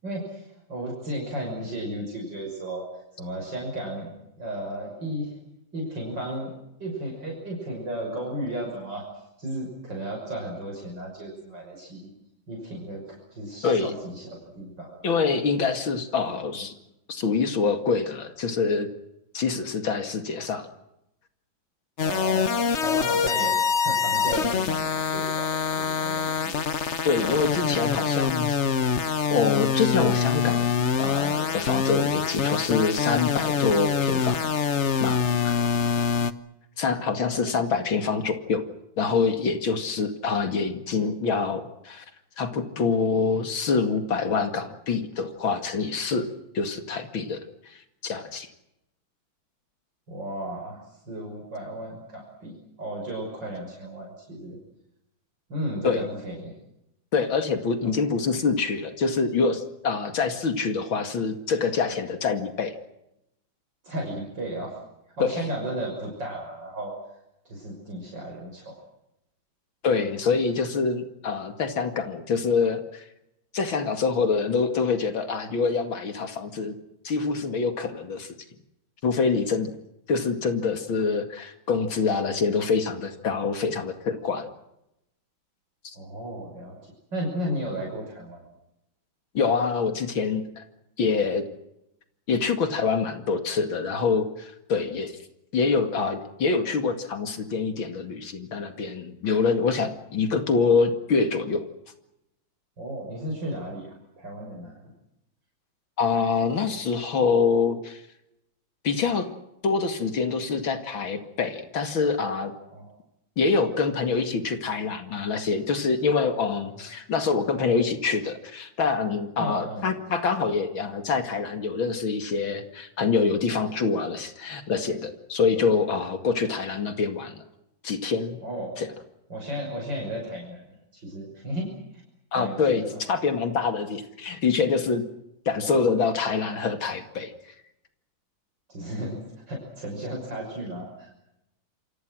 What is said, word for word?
因为我之前看一些 YouTube 就会说什么香港呃一一平方一平诶一平的公寓要怎么，就是可能要赚很多钱，然后就只买得起一平的，就是超级小的地方。因为应该是呃数一数二贵的，就是即使是在世界上。哦，对，因为之前好像。我之前我香港呃的房子我没记错是三百多平方嘛，三好像是三百平方左右，然后也就是啊、呃、也已经要差不多四五百万港币的话乘以四就是台币的价钱。哇，四五百万港币哦，就快两千万，其实嗯这个不便宜。对，而且不已经不是市区了，就是如果啊、呃、在市区的话是这个价钱的再一倍，再一倍哦。哦，香港真的不大，然后就是地狭人稠。对，所以就是啊、呃，在香港就是在香港生活的人都都会觉得啊，如果要买一套房子，几乎是没有可能的事情，除非你真就是真的是工资啊那些都非常的高，非常的可观。哦，了解。那那你有来过台湾吗？有啊，我之前也也去过台湾蛮多次的，然后对也也有啊、呃、也有去过长时间一点的旅行，在那边留了我想一个多月左右。哦，你是去哪里啊？台湾的哪里？啊、呃，那时候比较多的时间都是在台北，但是啊。呃也有跟朋友一起去台南啊，那些就是因为嗯那时候我跟朋友一起去的，但啊、呃、他他刚好也呃在台南有认识一些朋友，有地方住啊那些那些的，所以就啊、呃、过去台南那边玩了几天哦，这样。我现在我现在也在台南，其实啊对，差别蛮大的，的的确就是感受得到台南和台北，就是城乡差距嘛。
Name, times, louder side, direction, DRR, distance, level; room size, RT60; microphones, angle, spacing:
voice 1, 0.0-2.8 3.2-4.1 4.4-5.3 5.7-6.5 6.8-9.1 9.4-12.1 12.5-15.2 16.1-16.3 22.0-26.6 27.2-27.7 37.3-37.4 50.1-54.6 55.5-56.5 57.8-57.9 63.8-64.8 65.2-66.9 67.4-68.8 85.9-88.5 102.8-104.9 112.7-112.9 116.6-116.8 119.4-119.9 128.4-128.8 129.3-132.0 132.3-133.0 138.7-139.2 139.5-141.1, right 1 dB, 65° right, -1 dB, 6.8 m, -34 dB
voice 2, 15.0-16.7 17.1-18.9 19.3-20.7 27.0-28.6 29.3-30.7 31.0-34.5 35.0-35.6 36.8-38.6 39.0-42.0 42.4-46.3 46.5-47.4 47.7-48.5 55.8-56.0 57.1-62.7 65.2-65.4 69.8-73.0 73.5-76.8 77.0-78.3 79.0-79.7 80.1-84.5 85.8-86.0 89.3-90.6 91.0-91.4 92.3-95.2 95.5-101.6 106.0-108.0 108.8-109.3 109.6-112.5 113.4-127.4 127.8-128.4 128.8-128.9 132.3-132.8 133.1-135.0 135.5-137.3, left 5 dB, 85° left, 8 dB, 3.0 m, -25 dB
sound 1, 22.0-36.3, left 6 dB, 45° left, 1.2 m, -25 dB
28.0 x 24.5 x 6.3 m, 0.86 s
omnidirectional pair, 2.1 m